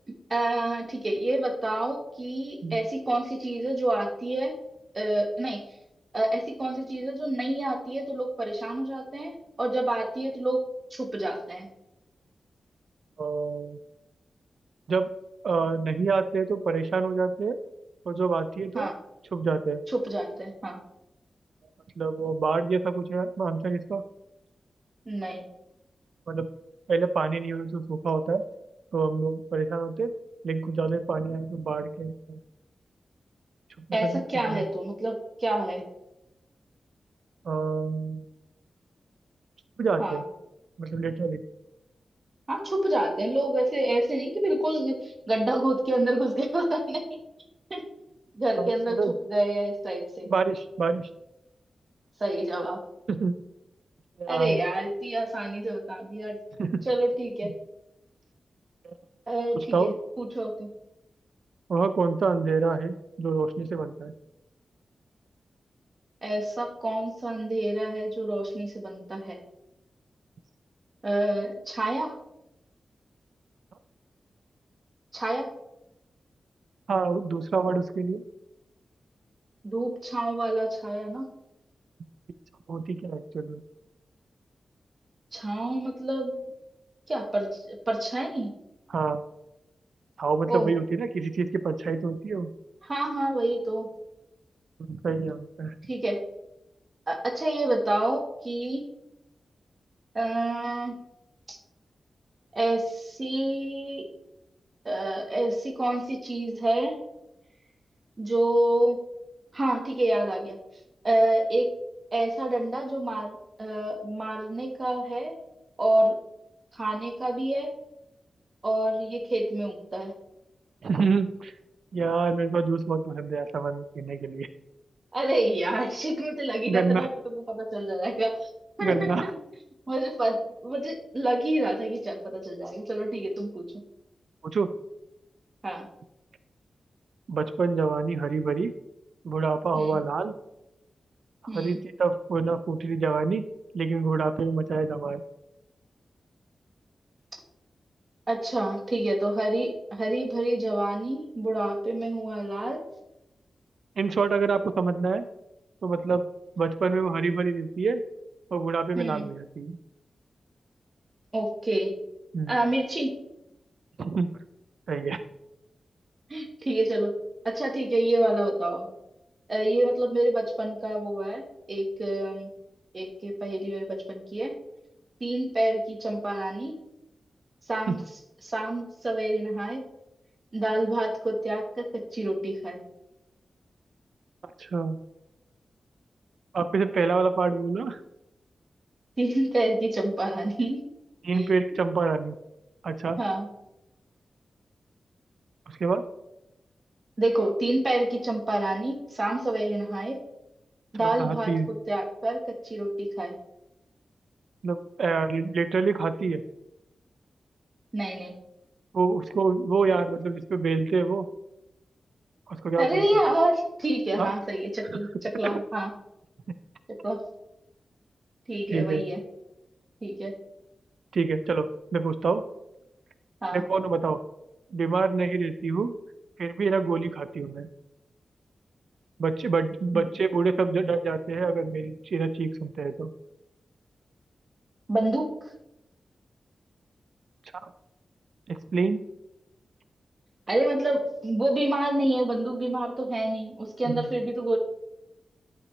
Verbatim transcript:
अ, ठीक है, ये बताओ कि ऐसी कौन सी चीज़ है जो आती है, अ, नहीं, अ, ऐसी कौन सी चीज़ है जो नहीं आती है तो लोग परेशान हो जाते हैं, और जब आती है तो लोग छुप जाते हैं। अ, जब अ, नहीं आते तो परेशान हो जाते हैं, और जब आती है तो हाँ, छुप जाते हैं। छुप जाते हैं, हाँ। मतलब वो बाढ़ जैसा कुछ है आंसर इसका। नहीं। मतलब पहले पानी नहीं होता तो सूखा होता है, तो हम लोग परेशान होते हैं, लेकिन कुछ ज़्यादा पानी आए तो बाढ़ के छुप ऐसा क्या छुप है जाते। तो, मतलब क्या है? अ, छुप जाते हैं, हाँ। मतलब लिटरली। हाँ, छुप जाते हैं लोग, ऐसे ऐसे नहीं कि बिल्कुल गड्ढा खोद के अंदर घुस गए नहीं, घर के अंदर छुप मतलब गए या इस टाइप से। बारिश बारिश। सही जवाब। अरे यार। यार, इतनी आसानी से बता दिया। चलो ठीक है। अ, पूछता ठीक है, हूँ। पूछो तुम। वह कौन सा अंधेरा है जो रोशनी से बनता है? ऐसा कौन सा अंधेरा है जो रोशनी से बनता है? अ, छाया। छाया। हाँ, वो दूसरा वर्ड उसके लिए। धूप छांव वाला छाया ना। होती क्या एक्चुअली? छांव मतलब क्या, पर, परछाई। हाँ, छाव मतलब वही होती है ओह, ना, किसी चीज की परछाई तो होती है वो। हाँ हाँ, वही तो। सही आता है। ठीक है। अ- अच्छा, ये बताओ कि अ, ऐसी अ, ऐसी कौन सी चीज है जो, हाँ ठीक है, याद आ गया। अ, एक ऐसा डंडा जो मार अ, मारने का है, और खाने का भी है, और ये खेत में उगता है। यार मेरे को जूस बहुत पसंद है, ऐसा मन पीने के लिए। अरे यार, शिकने तो लग ही रहा था गन्ना। ना कि तुम्हें पता चल जाएगा। गन्ना। मुझे पत, मुझे लग ही रहा था कि चल पता चल जाएगा। चलो ठीक है, तुम पूछो। पूछो। हाँ। बचपन जवानी हरी भरी, बुढ़ापा हुआ हम्म। लाल। हरी हम्म। थी तब ना फूटी थी जवानी, लेकिन बुढ़ापे में मचाए धमाल। अच्छा ठीक है, तो हरी हरी भरी जवानी, बुढ़ापे में हुआ लाल। इन शॉर्ट अगर आपको समझना है तो मतलब बचपन में वो हरी भरी रहती है और बुढ़ापे में लाल हम्म। हो जाती है। ओके। आ, हम्म। मिर्ची। सही है। ठीक है, चलो। अच्छा ठीक है, ये वाला बताओ। अ, ये मतलब मेरे बचपन का वो है। एक अ, एक पहेली मेरे बचपन की है। तीन पैर की चंपा रानी, शाम शाम सवेरे नहाए, दाल भात को त्याग कर कच्ची रोटी खाए। अच्छा, आप फिर से पहला वाला पार्ट बोलना। तीन पैर की चंपा रानी। तीन पेड़ की चंपा रानी। अच्छा, हाँ। उसके बाद? देखो, तीन पैर की चंपा रानी शाम सवेरे नहाए, अच्छा, दाल नहाती भात है को त्याग कर कच्ची रोटी खाए। मतलब लिटरली खाती है? नहीं नहीं। वो उसको, वो यार मतलब जिसपे बेलते हैं वो, उसको क्या अरे बोलते हैं? यार, ठीक है, हाँ हाँ। सही है, चकला चकला, हाँ। चकला। ठीक है, ठीक है। वही है। ठीक है। ठीक है, चलो मैं पूछता हूँ। मैं हाँ। कौन हूँ बताओ? बीमार नहीं रहती हूँ, फिर भी ना गोली खाती हूँ मैं। बच्चे बच, बच्चे बूढ़े सब डर जाते हैं अगर मेरी चीना चीख सुनते हैं तो। बंदूक। अच्छा, एक्सप्लेन। अरे मतलब वो बीमार नहीं है, बंदूक बीमार तो है नहीं, उसके अंदर फिर भी तो गोली।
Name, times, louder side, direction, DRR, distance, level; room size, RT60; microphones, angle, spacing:
voice 1, 0.1-4.5 4.9-5.6 6.1-10.6 10.9-11.7 18.7-19.0 19.9-20.8 25.1-25.5 33.9-35.8 40.0-40.2 42.5-47.0 47.7-47.8 48.3-49.0 49.2-50.3 52.2-52.8 54.3-56.4 56.8-57.5 59.3-59.9 60.2-60.7 66.2-69.4 71.0-72.2 75.1-75.5 79.6-81.3 85.3-86.3 87.1-88.5 90.5-90.7 92.8-93.9 95.9-96.2 97.1-98.9 100.1-101.0 101.5-101.6 102.5-104.1 104.8-107.0 108.2-109.0 109.5-110.6 111.0-111.7 112.1-115.4 115.8-116.2 116.7-117.7 118.6-120.1 125.1-128.4 128.8-129.3 129.9-133.6 135.6-135.9 139.7-140.0 141.5-141.8 148.3-152.8 158.9-159.3 161.3-161.9 162.5-163.2 166.3-167.1 167.4-168.9 169.5-172.5 172.9-174.6 175.2-176.8 177.7-178.0 178.4-179.8 180.5-182.8 189.2-190.9 191.3-191.5 193.2-193.5 197.2-200.2 200.9-203.4 207.9-208.3 212.8-215.9 217.0-217.2 218.5-219.2 220.0-220.3 223.4-223.6 229.9-230.0 234.9-235.3 240.5-244.6, right 1 dB, 30° right, 2 dB, 1.2 m, -28 dB
voice 2, 13.2-13.8 14.9-15.1 15.4-17.6 18.1-18.9 19.3-19.8 22.0-24.0 26.3-26.5 26.9-28.4 28.9-30.1 30.4-32.4 34.0-34.2 34.5-34.6 37.4-38.3 39.8-40.2 40.8-41.4 48.6-49.1 50.3-51.1 53.1-53.4 54.2-54.6 56.6-56.9 58.8-58.9 59.6-59.9 61.7-64.1 76.9-78.2 82.7-83.6 88.9-89.2 90.2-92.5 94.9-95.7 120.8-121.5 121.9-124.5 126.7-127.1 128.8-129.3 134.4-134.7 137.3-138.7 139.2-140.3 141.5-143.5 143.7-145.2 154.0-155.2 155.8-156.3 156.6-158.0 158.5-159.8 162.3-162.6 164.0-164.4 164.9-165.2 177.9-178.0 184.6-185.0 186.5-188.0 191.2-192.4 192.8-193.2 195.7-196.0 201.0-201.7 204.6-206.4 208.9-211.3 212.5-213.0 214.2-214.3 214.9-215.0 215.4-215.6 218.7-219.0 221.1-222.4 223.5-224.2 224.7-225.9 226.4-227.7 229.2-233.1 237.6-237.7 238.5-239.0 243.9-244.1, right 4 dB, 65° right, 11 dB, 0.4 m, -27 dB
11.5 x 5.2 x 3.1 m, 0.88 s
wide cardioid pair, 175°, 0 cm